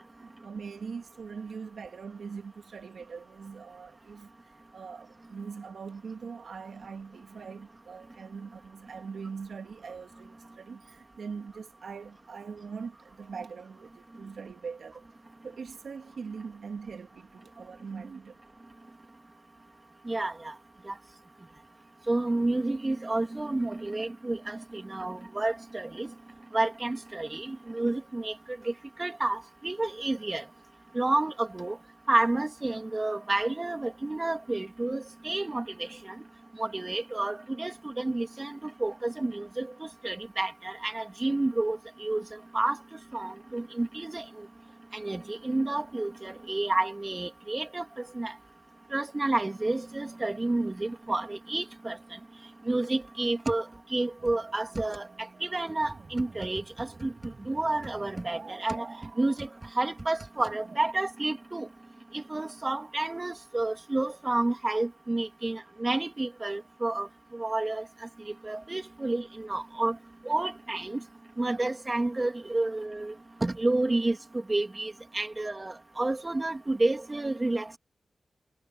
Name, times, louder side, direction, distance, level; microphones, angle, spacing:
voice 1, 0.0-15.1 15.4-18.4, right 5 dB, 80° right, 2.9 m, -42 dB
voice 2, 20.0-20.5 20.9-21.0 22.1-26.1 26.5-28.3 28.6-28.7 29.0-30.4 30.9-31.8 32.1-36.1 36.6-42.8 43.1-44.5 44.9-47.8 48.1-48.3 48.9-52.0 52.7-55.1 55.4-58.9 59.2-59.5 59.7-61.7 62.1-67.1 67.3-67.8 68.3-70.0 70.2-71.0 71.4-73.1 73.4-77.8, right 2 dB, 30° right, 3.2 m, -30 dB
sound 1, 54.2-60.8, right 4 dB, 55° right, 7.3 m, -50 dB
cardioid pair, 55°, 0 cm